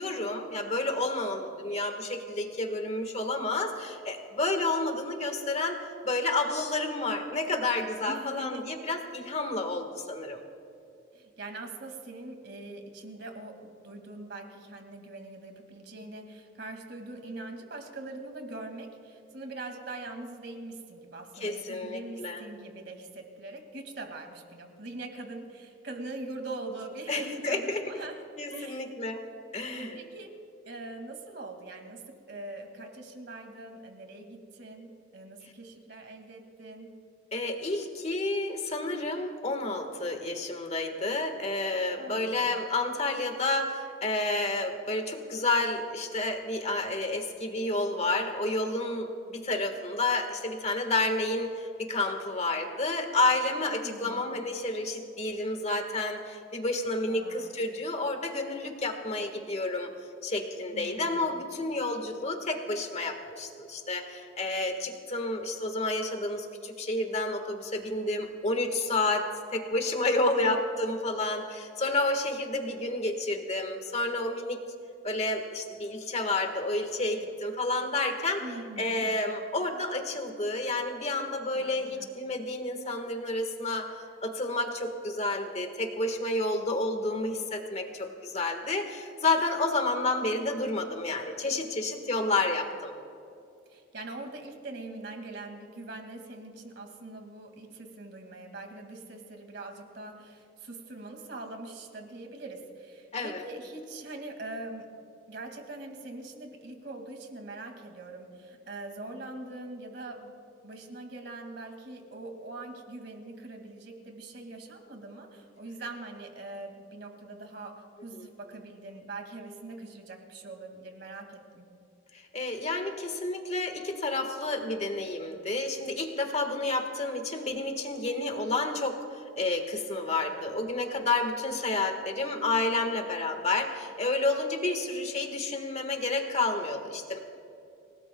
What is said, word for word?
Diyorum, ya, böyle olmamalı, dünya bu şekilde ikiye bölünmüş olamaz. E, böyle olmadığını gösteren, böyle, ablalarım var, ne kadar güzel falan diye biraz ilhamla oldu sanırım. Yani, aslında senin, eee, içinde o duyduğun belki kendine güveni ya da yapabileceğine karşı duyduğun inancı başkalarında da görmek sana birazcık daha yalnız değilmişsin gibi, aslında Kesinlikle. sevilmişsin gibi de hissettirerek güç de vermiş bir noktada. Yine kadın kadının yurdu olduğu bir konuşma. Kesinlikle. Peki, eee, nasıl oldu? Yani, nasıl, eee, kaç yaşındaydın, eee, nereye gittin, eee, nasıl keşifler elde ettin? Eee, ilki sanırım on altı yaşımdaydı. Eee, böyle, Antalya'da, eee, böyle, çok güzel, işte, bir, a eee, eski bir yol var. O yolun bir tarafında, işte, bir tane derneğin bir kampı vardı. Aileme Hı hı. açıklamam, hani, işte, reşit değilim zaten, bir başına minik kız çocuğu, orada gönüllülük yapmaya gidiyorum şeklindeydi ama o Hımm. bütün yolculuğu tek başıma yapmıştım. İşte, eee, çıktım, işte, o zaman yaşadığımız küçük şehirden otobüse bindim, on üç saat tek başıma yol yaptım falan. Sonra o şehirde bir gün geçirdim. Sonra o minik, böyle, işte, bir ilçe vardı, o ilçeye gittim falan derken, Hımm. emm, orada açıldı. Yani, bir anda, böyle, hiç Harika. bilmediğin insanların arasına atılmak çok güzeldi. Tek başıma yolda olduğumu hissetmek çok güzeldi. Zaten o zamandan beri de durmadım, yani. Çeşit çeşit yollar yaptım. Yani, orada ilk deneyiminden gelen bir güvenle senin için aslında bu iç sesini duymaya, belki de dış sesleri birazcık daha susturmanı sağlamış da diyebiliriz. Peki, Evet. hiç, hani, emm, gerçekten, hani, senin için de bir ilk olduğu için de merak ediyorum. Eee, zorlandığın ya da başına gelen belki o o anki güvenini kırabilecek de bir şey yaşanmadı mı? O yüzden mi, hani, eee, bir noktada daha Hı hı. pozitif bakabildin? Belki hevesini de kaçıracak bir şey olabilir, merak ettim. Eee, yani, kesinlikle iki taraflı bir deneyimdi. Şimdi ilk defa bunu yaptığım için benim için yeni olan çok, eee, kısmı vardı. O güne kadar bütün seyahatlerim ailemle beraber. E, öyle olunca bir sürü şeyi düşünmeme gerek kalmıyordu. İşte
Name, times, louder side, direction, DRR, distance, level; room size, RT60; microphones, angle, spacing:
voice 1, 0.0-5.8 6.0-10.4 21.4-22.4 27.1-27.8 28.4-29.2 29.5-29.9 37.3-59.9 60.2-74.6 75.0-83.9 84.2-92.9 103.1-103.4 118.1-118.3 122.1-137.2, left 2 dB, 35° left, 5 dB, 1.5 m, -30 dB
voice 2, 8.1-8.8 11.1-28.3 28.5-28.8 29.7-30.3 30.6-37.0 42.0-42.4 53.8-54.3 57.1-57.6 60.7-61.1 61.4-61.5 70.2-70.6 78.4-79.1 81.5-82.1 93.7-104.9 105.3-110.3 110.6-121.7, right 2 dB, 65° right, 4 dB, 2.2 m, -42 dB
28.0 x 18.0 x 2.3 m, 2.5 s
head